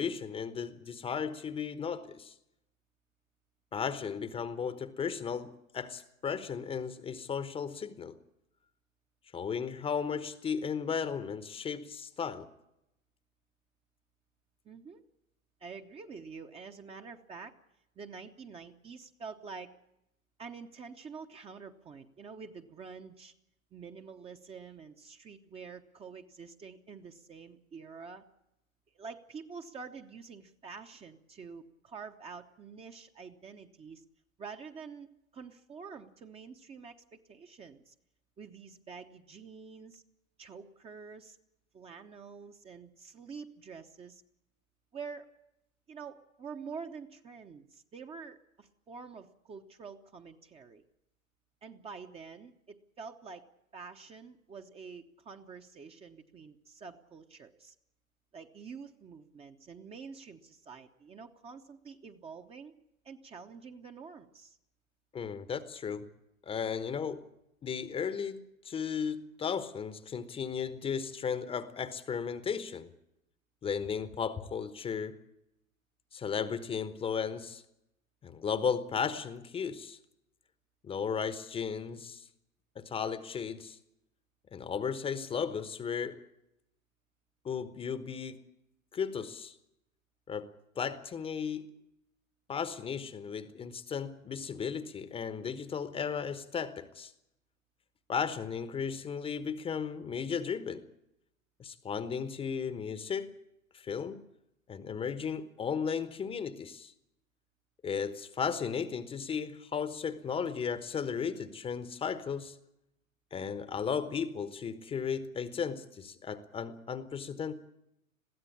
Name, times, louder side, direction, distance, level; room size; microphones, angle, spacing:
voice 1, 0.0-2.3 3.7-8.1 9.3-12.5 65.1-66.1 66.5-67.2 67.6-72.9 73.6-75.2 76.1-77.6 78.2-80.0 80.8-82.2 82.7-83.8 84.5-86.2 87.4-88.4 88.9-89.6 90.3-91.7 92.5-97.1 98.1-100.8 101.6-103.3 103.7-104.2 104.7-106.9 107.8-112.6 113.3-117.5, left 6 dB, 15° left, 1.0 m, -35 dB
voice 2, 14.6-15.0 15.6-17.5 18.0-19.7 20.4-23.3 23.7-28.2 28.9-34.0 34.4-35.1 35.3-37.9 38.4-40.0 40.4-41.4 41.7-44.2 44.9-45.3 45.9-50.8 51.6-53.4 53.7-57.7 58.3-62.7 63.0-64.6, right 5 dB, 15° right, 0.9 m, -47 dB
21.5 x 15.5 x 8.6 m
figure-of-eight pair, 110°, 41 cm